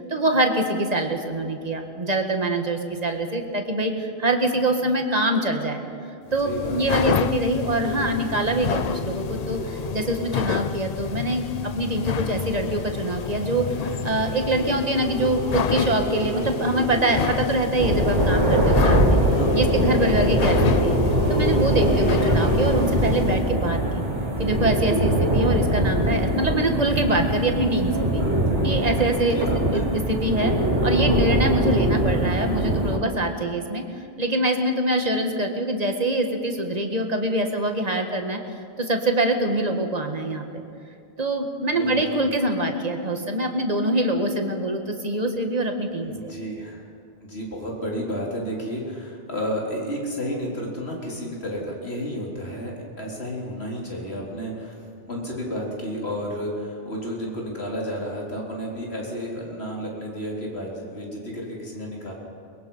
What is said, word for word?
तो वो हर किसी की सैलरी से उन्होंने किया, ज़्यादातर मैनेजर्स की सैलरी से, ताकि भई हर किसी का उस समय काम चल जाए। तो ये वाली स्थिति रही, और हाँ, निकाला भी गया कुछ लोगों को। तो जैसे उसमें चुनाव किया, तो मैंने अपनी टीम से कुछ ऐसी लड़कियों का चुनाव किया जो अ, एक लड़कियाँ होती हैं ना कि जो खुद के शौक के लिए, मतलब हमें पता है, पता तो रहता ही है जब आप काम करते हो साथ में, ये इसके घर परिवार की क्या स्थिति है। तो मैंने वो देखते हुए चुनाव किया और उनसे पहले बैठ के बात की कि देखो ऐसी-ऐसी स्थिति है और इसका नाम था ऐ मतलब मैंने खुल के बात करी अपनी टीम से भी कि ऐसे-ऐसे स्थ स्थिति है और ये निर्णय मुझे लेना पड़ रहा है, मुझे तुम लोगों का साथ चाहिए इसमें। लेकिन मैं इसमें तुम्हें एश्योरेंस करती हूँ कि जैसे ही स्थिति सुधरेगी और कभी भी ऐसा हुआ कि हायर करना है, तो सबसे पहले तुम ही लोगों को आना है यहाँ पे। तो मैंने बड़े खुल के संवाद किया था उस समय अपने दोनों ही लोगों से, मैं बोलूँ तो सीईओ से भी और अपनी टीम से भी। जी। जी, बहुत बड़ी बात है देखिए अ, ए एक सही नेतृत्व ना किसी भी तरह का यही होता है, ऐसा ही होना ही चाहिए। आपने उनसे भी बात की और वो जो जिनको निकाला जा रहा था, उन्हें भी ऐसे अ, ना लगने दिया कि बाइज बेइज़्ज़ती करके किसी ने निकाला।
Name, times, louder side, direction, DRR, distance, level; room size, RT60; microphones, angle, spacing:
voice 1, 0.1-5.8 6.3-11.4 11.7-19.2 19.6-21.0 21.3-24.1 24.4-28.2 28.6-29.5 29.7-30.5 30.8-33.9 34.2-40.6 41.2-46.3, right 1 dB, 35° right, 4 dB, 1.8 m, -24 dB
sound 1, 6.3-23.5, left 7 dB, 50° left, 0.5 m, -29 dB
voice 2, 6.4-7.1 19.2-19.7 27.9-28.8 29.2-29.9 41.7-42.3 46.0-46.8 47.2-52.7 53.0-54.7 55.1-62.1, equal, 65° left, -2 dB, 3.9 m, -31 dB
sound 2, 7.4-23.1, left 1 dB, 80° left, 3.1 m, -33 dB
sound 3, 17.8-33.0, right 1 dB, 80° right, 3.7 m, -22 dB
22.5 x 21.5 x 5.6 m, 2.5 s
omnidirectional pair, 1.2 m